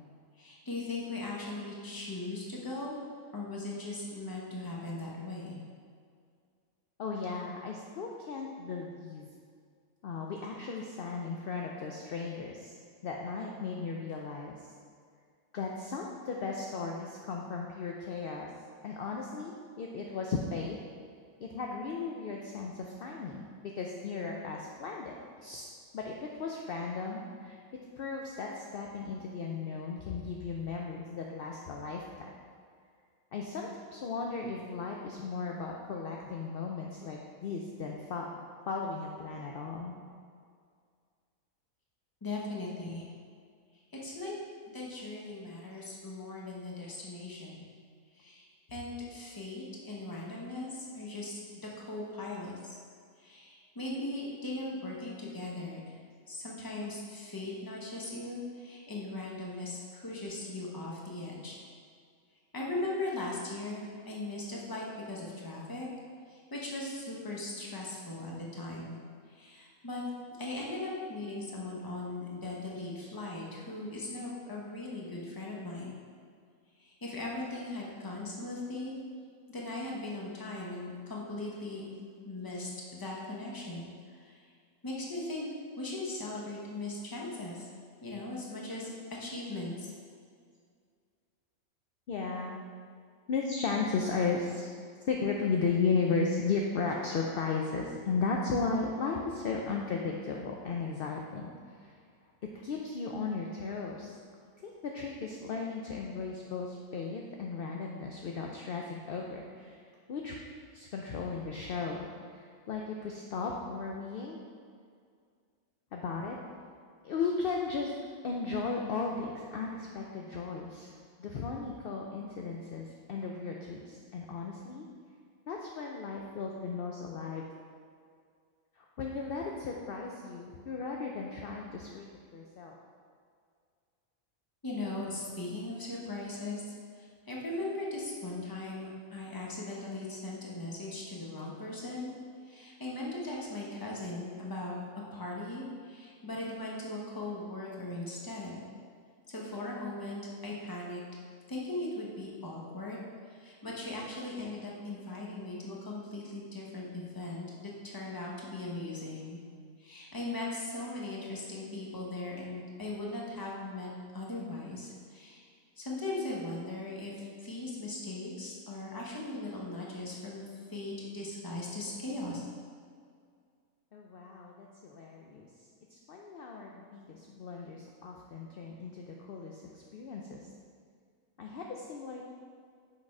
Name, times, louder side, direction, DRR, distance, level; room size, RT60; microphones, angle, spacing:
voice 1, 0.4-3.0 3.3-5.6 42.2-43.1 43.9-44.3 44.7-47.7 48.2-51.4 51.8-52.8 53.2-56.0 56.3-61.6 62.5-65.9 66.3-69.0 69.3-70.0 70.4-75.9 76.8-78.9 79.5-84.4 84.8-85.5 85.8-87.7 88.0-88.9 89.2-89.9 134.6-142.1 142.4-144.8 145.1-148.6 149.3-151.0 151.5-159.4 159.8-165.5 165.8-172.4, left 2 dB, 20° left, -3 dB, 0.8 m, -39 dB
voice 2, 7.0-9.3 10.0-12.7 13.0-14.5 15.5-18.5 18.8-20.8 21.4-25.1 25.4-25.7 25.9-27.6 28.0-32.3 33.3-38.3 38.7-39.9 72.8-73.1 92.1-92.6 93.3-94.7 95.1-101.5 101.8-102.0 102.5-104.1 104.6-109.8 110.1-110.4 110.7-114.4 115.9-116.4 117.0-117.9 118.2-120.9 121.2-124.9 125.5-127.5 128.8-132.1 132.3-132.7 173.9-175.5 175.9-180.4 181.4-182.2, left 4 dB, 65° left, 0 dB, 0.5 m, -35 dB
6.3 x 3.9 x 4.8 m, 2.1 s
omnidirectional pair, 1.5 m